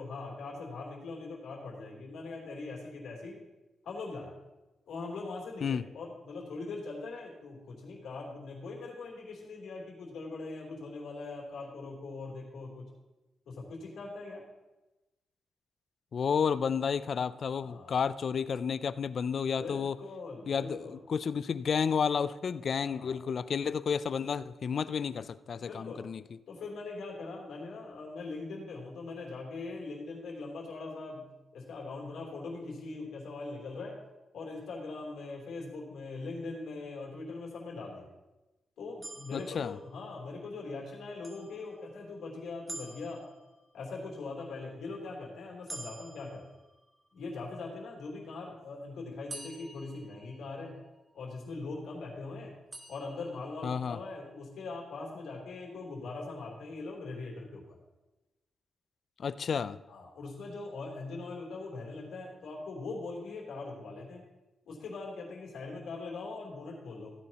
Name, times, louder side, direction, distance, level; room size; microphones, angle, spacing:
voice 1, 0.0-3.4 3.8-4.4 4.9-12.8 13.5-14.4 17.6-18.0 19.6-21.0 22.8-23.2 25.6-26.0 26.5-31.2 31.5-34.0 34.3-38.1 38.8-43.2 43.7-46.4 47.1-50.8 51.1-52.5 52.9-57.6 59.9-64.2 64.6-67.1, left 3 dB, 80° left, 3.3 m, -41 dB
voice 2, 16.1-20.0 20.5-26.2 39.3-39.8 53.6-54.0 59.2-59.8, left 6 dB, 55° left, 0.4 m, -31 dB
sound 1, 39.0-40.4 41.2-42.2 42.7-43.9 45.7-47.2 49.3-50.9 52.7-53.9, right 1 dB, 25° right, 1.5 m, -48 dB
15.5 x 9.7 x 2.9 m
cardioid pair, 100°, 0 cm